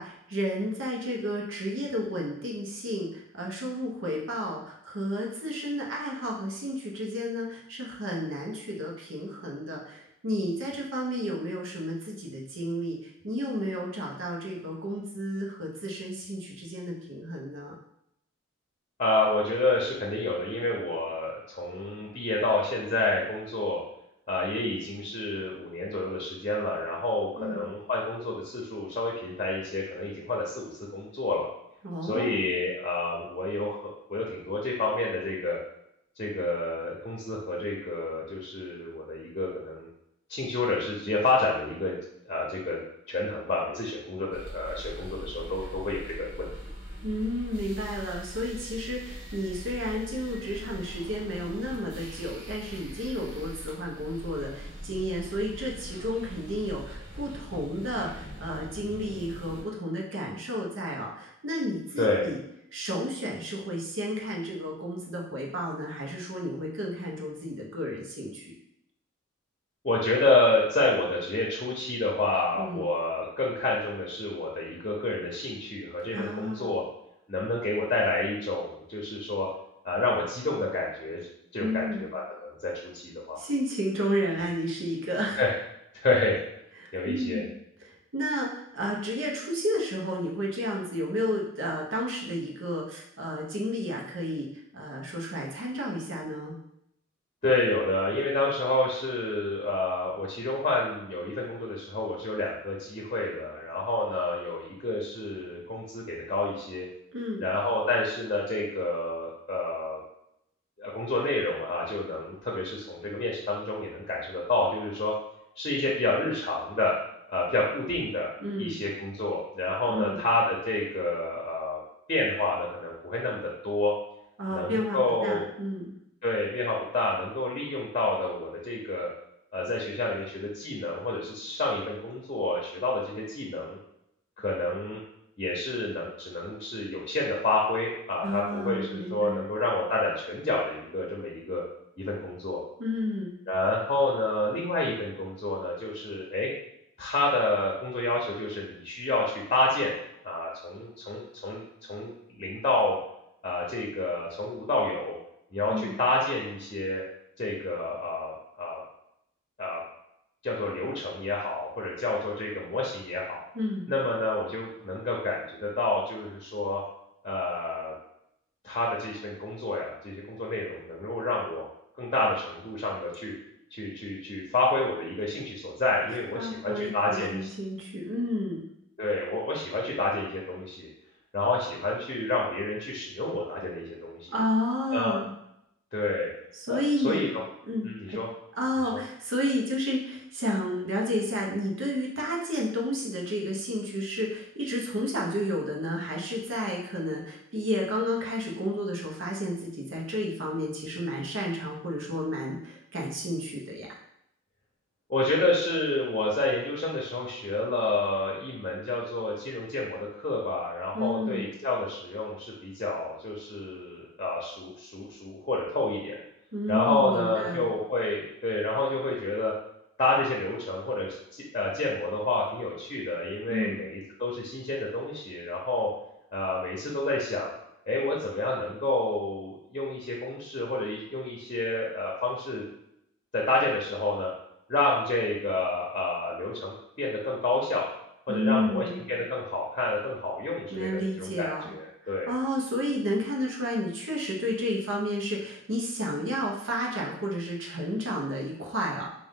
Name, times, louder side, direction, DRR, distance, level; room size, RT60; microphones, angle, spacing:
voice 1, 0.0-13.0 13.2-17.7 27.4-27.6 31.8-32.4 47.0-62.4 62.7-68.5 72.5-72.9 76.1-76.7 81.6-82.0 83.4-85.4 86.1-86.2 86.8-87.5 87.8-94.5 94.7-96.6 107.1-107.4 118.4-118.8 119.9-120.2 124.4-126.0 138.2-139.4 142.8-143.3 155.7-155.9 163.5-163.9 176.4-178.7 184.3-185.3 186.5-187.3 187.7-187.9 188.6-203.9 210.9-211.4 216.5-217.7 223.5-223.9 238.3-239.0 240.7-241.7 242.3-249.1, left 1 dB, 90° right, -1 dB, 0.9 m, -31 dB
voice 2, 19.0-23.8 24.3-31.5 32.0-35.6 36.2-39.9 40.3-41.9 42.3-42.8 43.1-46.5 62.0-62.3 69.8-76.8 77.3-79.5 79.8-81.3 81.5-83.4 85.4-85.5 85.9-86.4 86.9-87.4 97.4-106.9 107.4-110.0 110.8-115.1 115.6-116.9 117.3-118.3 118.6-121.8 122.1-123.9 124.5-125.5 126.2-129.1 129.5-133.8 134.4-135.0 135.4-141.6 142.0-142.6 143.5-146.5 147.0-149.9 150.2-151.6 151.9-153.0 153.4-155.1 155.5-157.0 157.4-158.8 159.6-159.8 160.4-163.4 163.9-166.8 167.2-167.9 168.6-171.7 172.0-173.3 173.7-177.5 179.0-180.9 181.3-184.3 184.9-185.1 185.9-186.3 186.7-187.3 187.8-188.3 188.9-189.0 205.1-216.2 216.7-219.5 220.0-225.9 226.3-227.5 227.9-232.6 233.3-234.3 234.7-237.9 238.3-242.3, left 2 dB, 35° left, -2 dB, 0.7 m, -29 dB
sound 1, 44.3-59.6, equal, 70° right, 1.5 m, -42 dB
3.7 x 2.5 x 3.6 m, 0.76 s
head